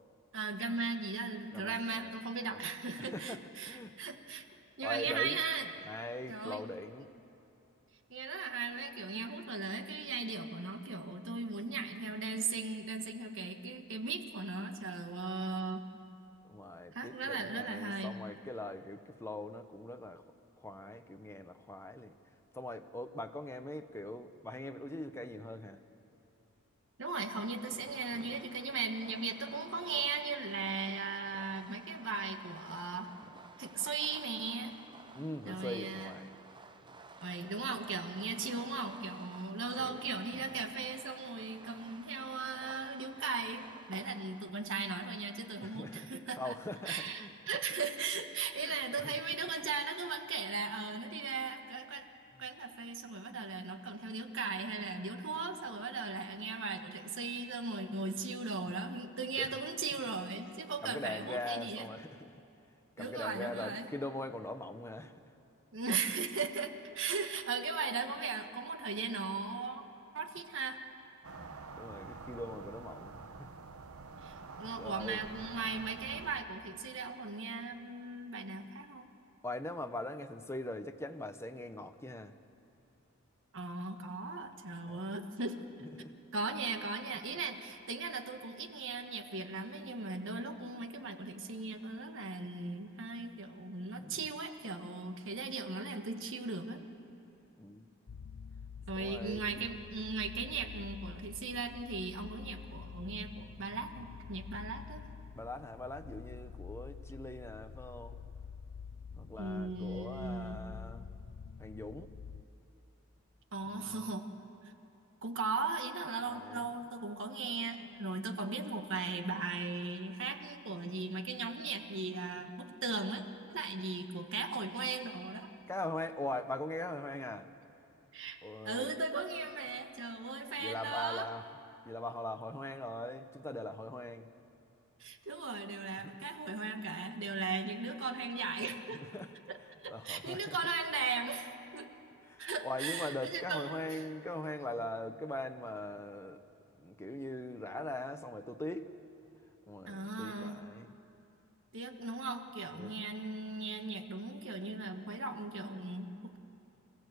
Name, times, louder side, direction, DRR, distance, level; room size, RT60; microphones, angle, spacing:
voice 1, 0.3-4.4 4.8-5.7 6.3-6.6 8.1-15.8 16.9-18.2 27.0-33.1 33.6-34.8 35.4-36.1 37.2-46.5 46.8-52.1 52.4-61.9 63.0-63.9 65.7-69.9 70.1-70.8 74.2-79.1 83.5-85.6 86.3-96.8 98.9-105.0 109.4-110.6 113.5-114.3 114.6-114.7 115.2-123.2 123.5-125.5 128.1-128.4 128.6-131.3 135.0-139.0 139.5-141.9 142.4-144.1 149.9-150.6 151.7-156.4, right 4 dB, 60° right, 7 dB, 1.4 m, -38 dB
voice 2, 1.5-2.1 2.5-2.7 3.0-3.4 3.7-3.9 4.8-5.4 5.8-7.1 16.5-20.2 20.6-22.1 22.5-25.8 35.1-36.3 39.8-40.0 45.6-46.1 46.4-47.3 48.6-49.1 52.3-52.4 59.4-59.6 60.8-62.4 63.0-65.2 71.3-73.5 74.8-75.2 79.4-82.3 84.9-85.0 86.0-86.1 87.3-87.4 94.0-94.3 97.6-97.9 98.9-99.7 105.4-108.3 109.1-111.0 111.6-112.1 113.6-114.1 116.3-116.7 125.7-127.5 128.4-128.9 130.6-131.4 131.8-134.3 136.0-136.1 139.1-139.3 139.9-140.6 142.2-146.4 146.8-148.9 149.7-150.9 152.7-152.9, left 1 dB, 10° left, 8 dB, 0.8 m, -42 dB
Fireworks, 27.2-44.5, right 3 dB, 20° right, 0.7 m, -54 dB
sound 1, 71.2-76.4, right 4 dB, 80° right, 0.9 m, -48 dB
sound 2, 98.1-112.4, left 6 dB, 85° left, 0.5 m, -48 dB
26.5 x 15.0 x 8.0 m, 2.8 s
head